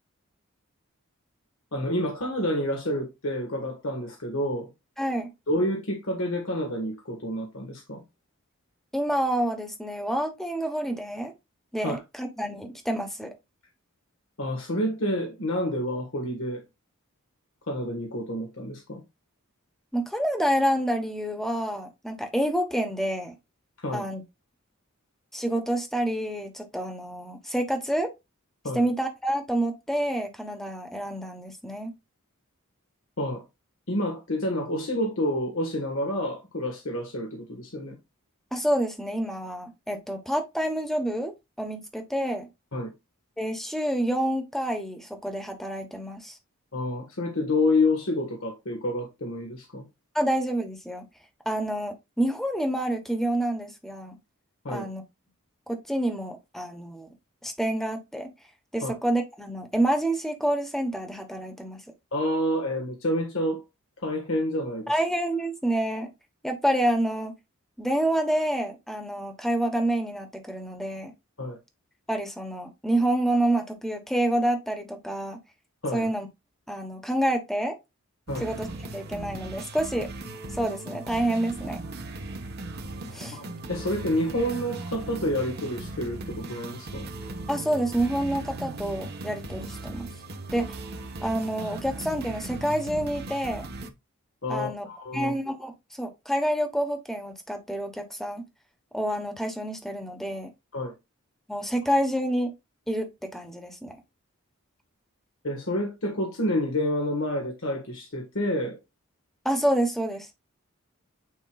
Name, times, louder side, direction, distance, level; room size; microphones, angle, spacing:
voice 1, 1.7-4.7 5.5-8.0 11.8-12.0 14.4-16.6 17.7-19.0 23.8-24.1 28.6-28.9 33.2-33.4 33.9-37.9 42.7-42.9 46.7-49.9 54.6-54.9 58.8-58.9 62.1-63.6 64.0-65.0 71.4-71.6 75.8-76.1 78.3-78.5 83.3-87.1 94.4-95.3 100.7-100.9 105.4-108.8, left 1 dB, 70° left, 1.5 m, -28 dB
voice 2, 5.0-5.3 8.9-11.3 11.7-13.3 19.9-23.3 23.9-24.2 25.3-28.1 28.7-31.9 38.5-41.3 41.6-42.5 43.4-46.4 50.1-51.0 51.4-54.2 54.7-55.0 55.7-57.1 57.4-58.3 58.7-61.8 64.9-66.1 66.4-67.3 67.8-71.1 72.1-75.4 75.9-76.3 76.7-77.7 78.4-78.7 78.9-80.1 80.5-81.8 83.1-83.4 87.5-90.1 90.5-90.7 91.2-93.6 94.5-94.9 95.1-98.4 98.9-100.5 101.5-102.5 102.9-103.9 109.4-110.3, right 1 dB, ahead, 1.1 m, -28 dB
sound 1, 78.3-93.9, right 2 dB, 50° right, 1.1 m, -38 dB
9.4 x 4.5 x 2.4 m
head